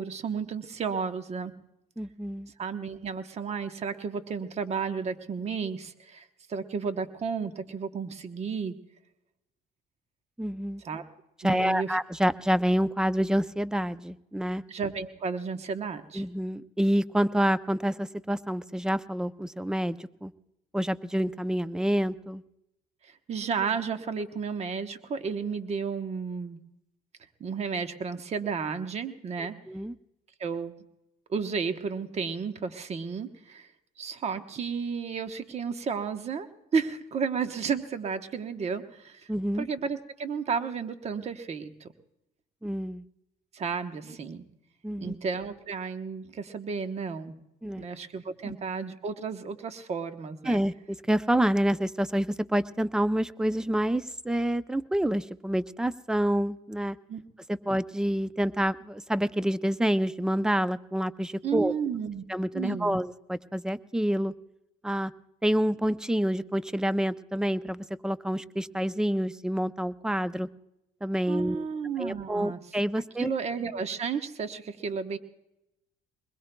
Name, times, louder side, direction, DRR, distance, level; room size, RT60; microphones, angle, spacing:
voice 1, 0.0-1.5 2.6-8.8 10.8-11.0 11.4-12.0 14.7-16.2 23.0-26.6 27.4-29.6 30.4-30.7 31.3-33.7 34.0-36.5 36.7-41.9 43.5-44.4 45.0-47.3 47.8-50.6 57.1-57.2 61.4-62.2 62.5-63.0 71.3-72.6 73.2-75.2, right 5 dB, 40° right, 8 dB, 1.1 m, -32 dB
voice 2, 2.0-2.5 10.4-10.8 11.4-14.6 16.1-20.3 20.7-22.4 29.7-29.9 39.3-39.7 42.6-43.0 44.8-45.2 47.6-47.9 48.4-48.5 50.4-57.0 57.5-61.7 62.3-64.3 64.8-65.1 65.4-70.5 71.0-71.7 72.0-73.3, equal, 5° right, 14 dB, 0.5 m, -28 dB
23.0 x 21.0 x 2.3 m, 0.87 s
cardioid pair, 110°, 17 cm